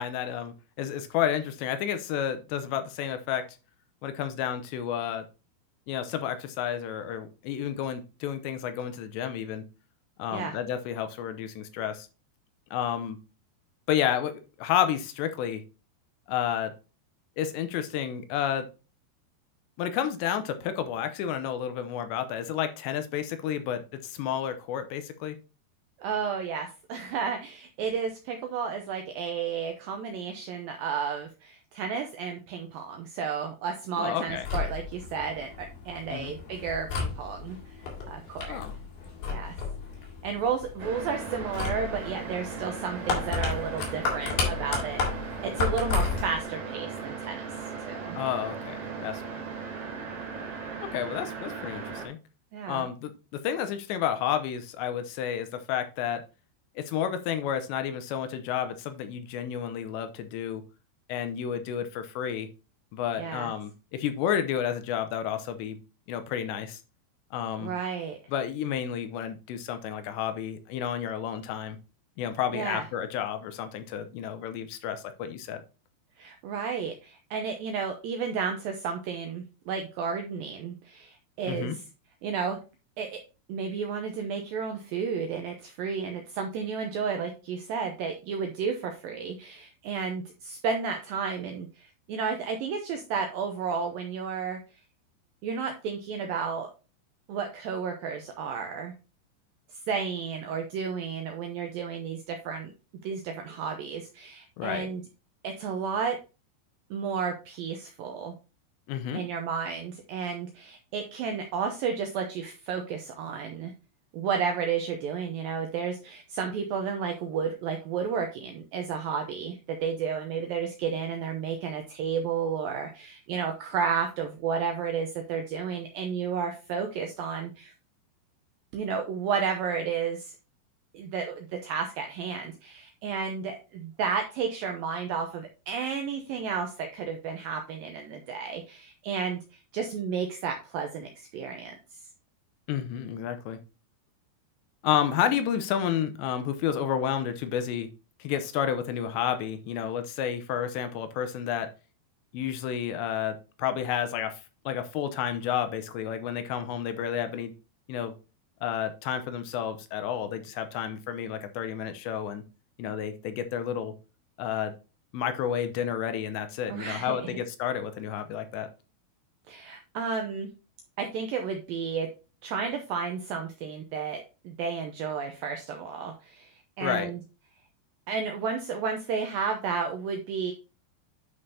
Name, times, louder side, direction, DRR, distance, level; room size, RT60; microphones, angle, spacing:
voice 1, 0.0-3.4 4.0-5.3 5.9-9.7 10.2-12.1 12.7-13.2 13.9-15.6 16.3-16.7 17.4-18.7 19.8-25.4 34.0-34.5 36.1-36.3 38.5-38.7 48.1-49.2 50.9-52.2 52.7-56.2 56.8-60.6 61.1-62.5 62.9-65.8 66.1-66.8 67.3-67.7 68.3-71.8 72.2-75.6 81.5-81.8 104.6-104.9 108.9-109.2 142.7-143.6 144.8-147.9 148.2-151.7 152.3-154.4 154.7-157.5 157.9-158.1 158.6-162.4 162.8-163.9 164.4-164.7 165.1-168.7 176.8-177.1, left 9 dB, 85° left, 10 dB, 3.0 m, -31 dB
voice 2, 26.0-38.6 39.3-39.6 40.2-45.0 45.4-47.5 47.9-48.2 52.5-52.9 63.2-63.5 67.6-68.2 72.5-72.9 76.2-81.8 82.2-82.6 83.0-83.2 83.5-94.6 95.4-96.7 97.3-98.9 99.7-102.7 103.0-105.0 105.4-106.2 106.9-108.3 109.1-113.7 114.1-127.7 128.7-130.4 130.9-141.8 166.7-167.3 169.5-170.5 171.0-172.1 172.4-177.2 178.1-180.5, right 6 dB, 85° right, 4 dB, 2.0 m, -32 dB
sound 1, 34.3-46.4, left 4 dB, 65° left, 3.9 m, -33 dB
sound 2, 40.8-52.1, right 5 dB, 55° right, 1.7 m, -38 dB
9.9 x 5.4 x 2.8 m, 0.31 s
omnidirectional pair, 5.1 m